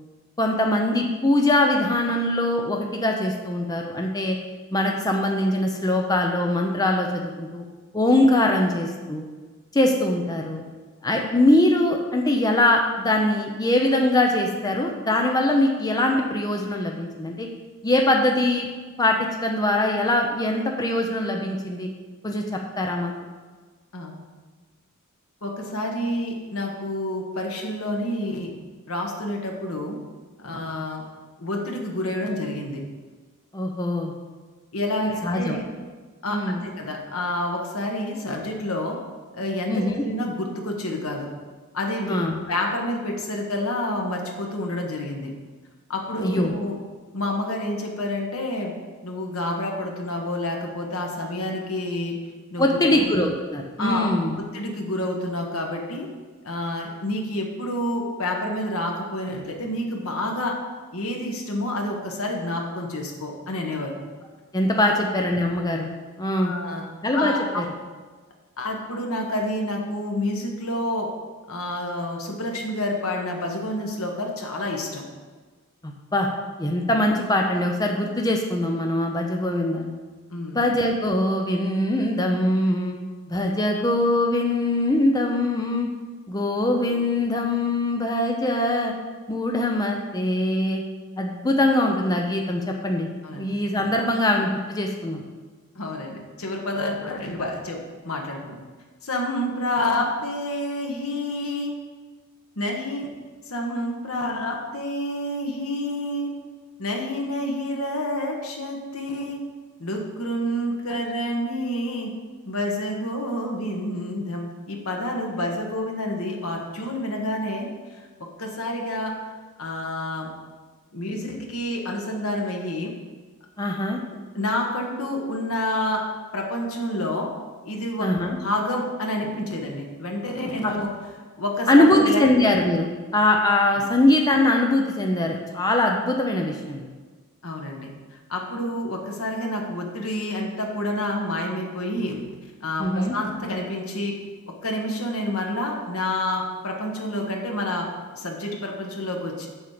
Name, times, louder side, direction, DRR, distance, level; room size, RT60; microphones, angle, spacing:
voice 1, 0.4-4.4 4.7-7.6 7.9-9.2 9.7-10.6 11.0-17.5 17.8-18.7 19.0-21.9 22.2-23.1 33.5-34.1 35.0-35.6 36.3-36.6 39.7-40.0 42.0-42.4 46.2-46.5 52.6-54.4 64.5-65.9 66.2-66.5 67.0-67.6 75.8-76.3 76.6-79.9 80.5-83.0 83.3-85.9 86.3-88.9 89.3-90.8 91.2-93.1 93.3-95.2 123.6-124.0 128.0-128.4 130.6-130.7 131.7-136.9 142.8-143.1, left 1 dB, 20° left, 2 dB, 0.6 m, -22 dB
voice 2, 25.4-28.5 28.9-30.0 30.4-31.0 31.4-32.8 34.7-35.6 36.2-39.0 39.3-41.3 41.7-42.2 42.5-45.3 45.9-46.8 47.1-48.7 49.0-52.1 52.5-53.1 53.8-56.1 56.4-60.6 60.9-63.9 66.4-66.8 67.1-67.6 68.6-71.1 71.5-75.0 80.3-80.6 86.9-87.0 93.2-93.5 94.0-94.2 95.7-98.5 99.0-101.7 102.5-103.1 103.4-106.3 106.8-109.4 109.8-112.1 112.5-118.0 118.4-119.1 119.6-120.3 120.9-122.9 124.3-126.1 126.3-127.3 127.6-128.1 128.4-130.9 131.4-132.2 137.4-142.2 142.6-144.2 144.5-149.5, left 1 dB, 75° left, 1 dB, 1.5 m, -28 dB
7.2 x 7.0 x 5.0 m, 1.4 s
head